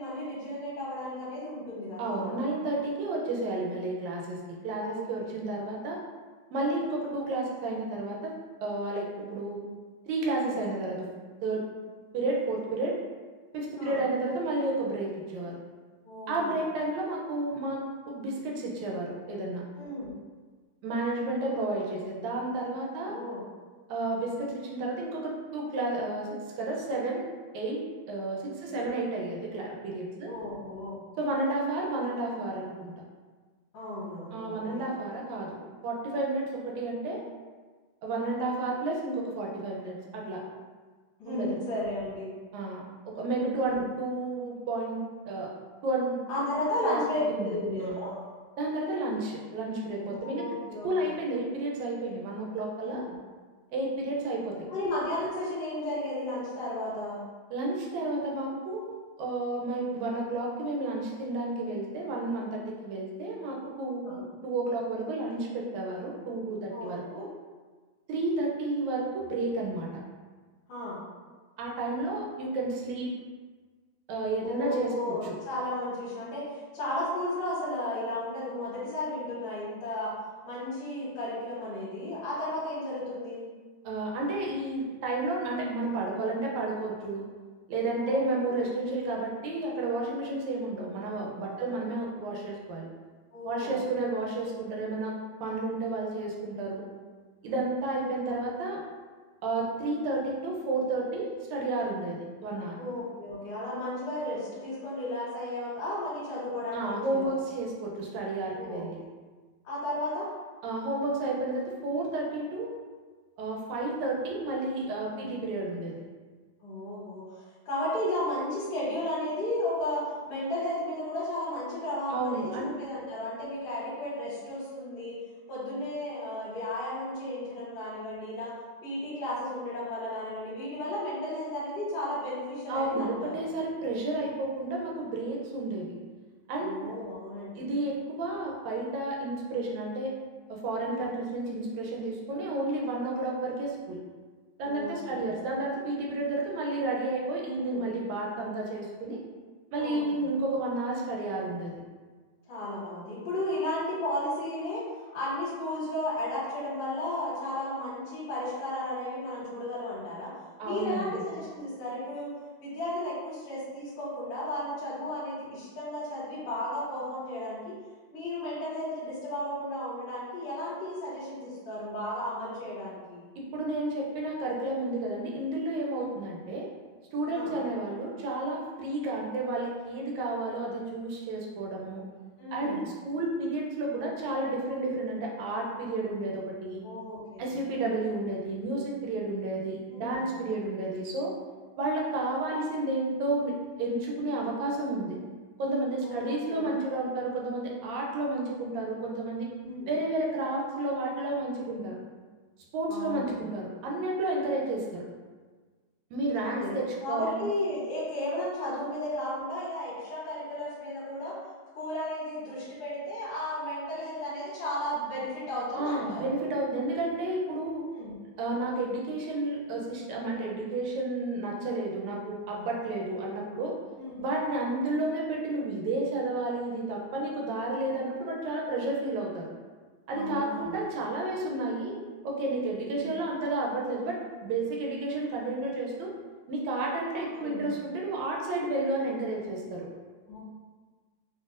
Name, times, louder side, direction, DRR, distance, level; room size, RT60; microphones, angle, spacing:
voice 1, 0.0-2.3 4.8-5.3 10.3-10.6 13.8-14.0 16.0-16.6 19.7-20.1 23.0-23.4 28.7-28.9 30.3-31.0 33.7-34.9 41.2-42.3 43.5-43.8 46.3-48.2 50.2-51.1 52.8-53.2 54.7-57.2 64.0-64.2 66.7-67.2 70.7-71.0 74.4-80.1 80.4-83.4 88.0-88.2 88.5-88.6 91.6-91.8 93.3-93.8 97.4-97.5 102.8-107.4 108.5-109.1 109.6-110.3 115.1-115.3 116.6-125.2 125.5-128.5 128.8-133.3 136.6-137.6 140.8-141.1 144.6-145.3 147.6-147.9 149.8-150.3 152.5-160.3 160.6-162.3 162.6-167.7 168.1-173.2 177.3-177.6 182.4-182.8 186.8-187.5 189.9-190.3 196.0-196.7 199.6-199.9 202.9-203.5 206.4-211.3 211.7-216.3 217.9-218.1 223.9-224.2 230.1-230.8 232.9-233.1 237.4-237.7 240.3-240.4, left 1 dB, 65° left, -10 dB, 2.1 m, -34 dB
voice 2, 2.0-4.4 4.6-6.0 6.5-8.3 8.6-9.6 10.1-11.1 11.4-11.6 12.1-13.0 13.5-15.6 16.3-19.6 20.8-23.2 23.9-27.3 27.5-27.8 28.1-30.3 31.2-32.9 34.3-35.6 35.8-37.2 38.0-40.4 41.3-41.6 42.5-45.5 45.8-47.0 47.3-47.5 47.8-48.0 48.6-50.5 50.8-53.0 53.7-54.6 57.5-67.3 68.1-69.9 71.6-73.1 74.1-75.2 83.8-87.3 87.7-92.9 93.4-96.8 97.4-98.8 99.4-102.8 106.7-109.0 110.6-112.7 113.4-116.0 122.1-122.7 132.7-135.9 136.5-136.9 137.6-140.1 140.5-144.0 144.6-149.2 149.7-151.7 160.6-161.2 173.4-176.7 177.1-182.0 182.5-186.8 187.4-191.3 191.8-195.2 195.6-199.5 199.9-202.0 202.7-205.0 206.1-207.5 215.7-217.9 218.4-223.8 224.2-229.5 230.1-232.0 232.2-236.1 236.5-239.9, right 2 dB, 75° right, -2 dB, 1.9 m, -31 dB
6.2 x 2.2 x 2.4 m, 1.4 s
omnidirectional pair, 3.4 m